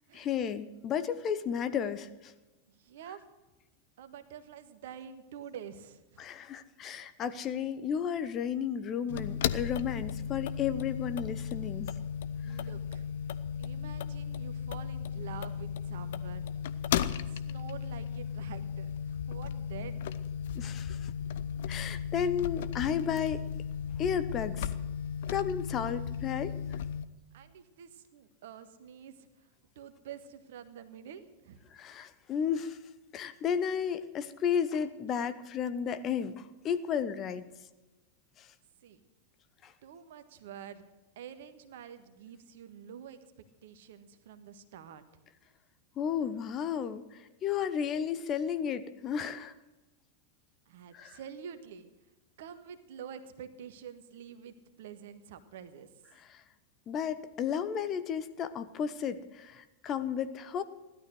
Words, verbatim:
Hey, butterflies matters. Yep, a butterflies die in two days. Actually, you are raining roman- romance for everyone listening. Look, imagine you fall in love with someone and snore like a tractor. What then? Then I buy earplugs. Problem solved, right? And if this uh, sneeze toothpaste from the middle? Mm, then I squeeze it back from the end. Equal rights. See, too much word. Arranged marriage gives you low expectations from the start. Oh wow, you are really selling it. Absolutely. Come with low expectations, leave with pleasant surprises. But love marriage is the opposite. Come with hope.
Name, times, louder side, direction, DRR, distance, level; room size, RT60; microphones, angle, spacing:
voice 1, 0.1-2.3 6.2-11.9 12.5-12.6 20.5-21.0 21.7-23.5 24.0-24.7 25.3-26.5 31.7-32.8 33.1-37.5 38.4-38.5 39.6-39.7 46.0-49.5 50.9-51.2 56.3-56.4 56.9-60.6, left 8 dB, 30° left, 12 dB, 1.0 m, -33 dB
voice 2, 2.7-3.2 4.0-6.2 7.3-7.4 12.4-16.5 16.9-20.1 20.9-21.0 21.3-21.4 27.3-29.5 29.7-31.6 38.8-39.0 39.8-40.8 41.1-43.2 43.6-45.0 50.7-51.9 52.4-55.9, right 8 dB, 55° right, 10 dB, 1.5 m, -48 dB
sound 1, 9.1-27.1, left 8 dB, 55° left, 0.8 m, -35 dB
16.5 x 12.0 x 6.4 m, 1.1 s
figure-of-eight pair, 90°, 0 cm